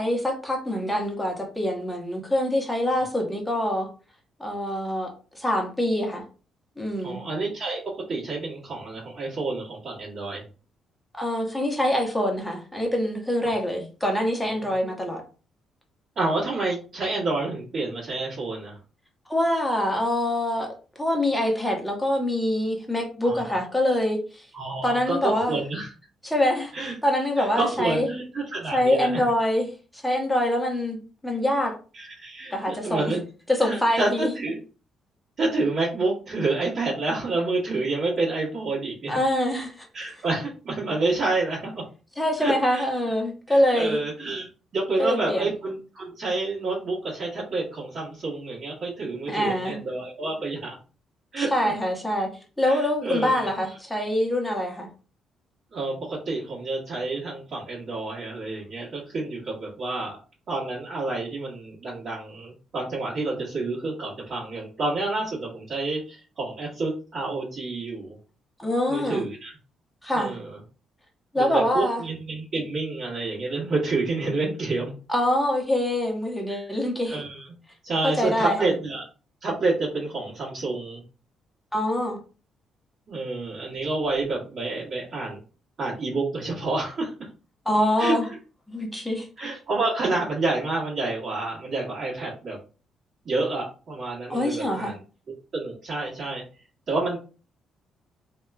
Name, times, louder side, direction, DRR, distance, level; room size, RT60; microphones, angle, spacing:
voice 1, 0.0-3.9 4.4-6.2 6.8-7.2 11.2-15.2 19.3-24.4 24.8-25.6 26.2-26.7 27.0-28.1 28.7-31.7 32.5-33.2 33.5-34.3 39.1-39.9 42.2-44.0 45.0-45.5 49.3-49.8 51.4-52.3 52.6-54.9 68.6-69.3 70.0-70.4 71.3-72.0 75.1-77.2 78.0-78.7 81.7-82.2 87.7-88.3 88.7-89.3 94.3-94.9, left 1 dB, 5° left, 1 dB, 1.0 m, -25 dB
voice 2, 7.0-10.4 13.4-13.6 14.5-14.7 16.1-18.8 23.2-23.5 24.5-25.9 26.7-26.9 27.4-29.2 31.9-33.2 33.6-34.6 35.4-39.1 39.9-41.8 42.4-42.9 43.5-50.8 51.3-51.7 52.6-53.5 55.7-60.2 60.5-68.2 68.9-69.5 70.1-70.5 71.3-74.9 76.5-76.6 77.1-77.5 77.8-79.1 79.4-81.0 83.1-85.4 85.8-87.3 88.0-88.1 89.4-92.6 93.2-95.0 95.5-96.4 96.9-97.2, right 3 dB, 50° right, -8 dB, 1.7 m, -29 dB
3.0 x 2.9 x 2.3 m, 0.35 s
cardioid pair, 90°, 0 cm